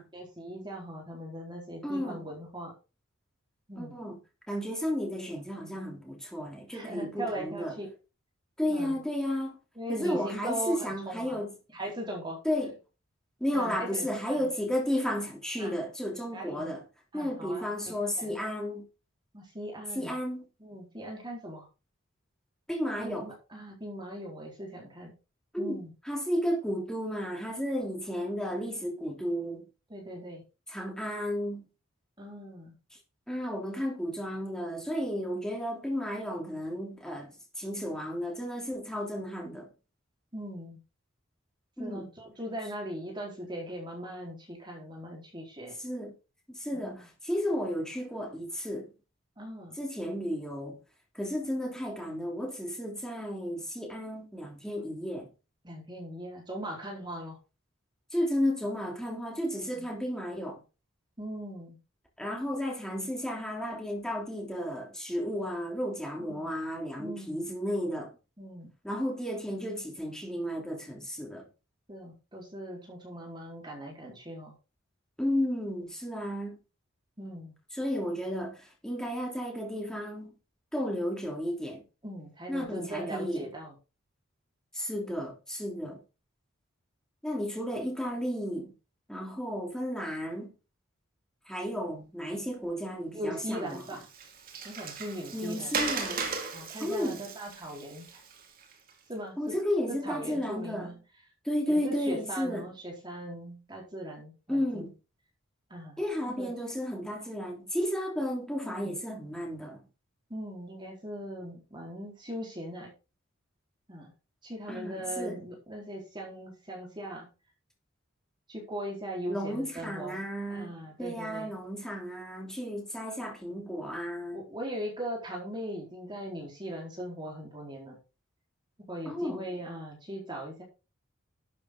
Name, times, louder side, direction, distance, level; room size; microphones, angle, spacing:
voice 1, 0.1-2.7 3.7-4.0 6.7-7.9 8.7-8.9 9.8-11.4 11.7-12.4 13.5-14.5 15.6-15.8 16.3-16.7 17.1-18.4 19.3-20.1 20.6-21.7 23.0-25.1 25.6-25.9 29.9-30.4 32.2-32.7 40.3-40.8 41.8-45.8 46.7-47.1 49.4-49.8 55.6-57.4 59.6-59.9 61.2-61.8 66.2-66.5 67.0-67.4 68.4-68.7 71.9-74.5 77.2-77.5 82.0-83.8 93.1-94.0 94.6-95.9 96.5-98.2 99.1-99.6 99.9-101.0 101.7-104.8 105.7-106.0 106.3-106.5 108.6-109.0 110.3-112.9 113.9-114.1 114.4-117.3 118.5-120.2 120.5-121.5 123.2-123.6 124.3-128.0 128.8-130.6, right 1 dB, 20° right, 4.3 m, -39 dB
voice 2, 1.8-2.3 3.8-4.2 4.5-7.7 8.6-9.6 9.9-11.5 12.4-12.7 13.4-16.8 17.1-18.8 19.9-20.4 22.7-23.3 25.5-25.8 26.1-29.7 30.7-31.7 33.3-39.7 41.8-42.1 45.8-46.1 46.5-48.9 49.8-50.8 51.1-55.3 58.1-60.6 62.2-68.1 68.8-71.5 75.2-76.6 77.7-80.3 80.7-81.9 82.5-83.5 84.7-86.0 87.2-88.7 89.1-90.5 91.5-93.8 95.3-96.2 96.8-97.2 99.4-100.9 101.4-102.7 104.5-105.0 106.0-109.8 114.7-115.4 119.3-120.7 121.0-124.5 129.0-129.4, equal, 5° left, 3.3 m, -33 dB
Water, 93.5-98.9, right 5 dB, 45° right, 2.5 m, -37 dB
12.0 x 8.2 x 3.9 m
head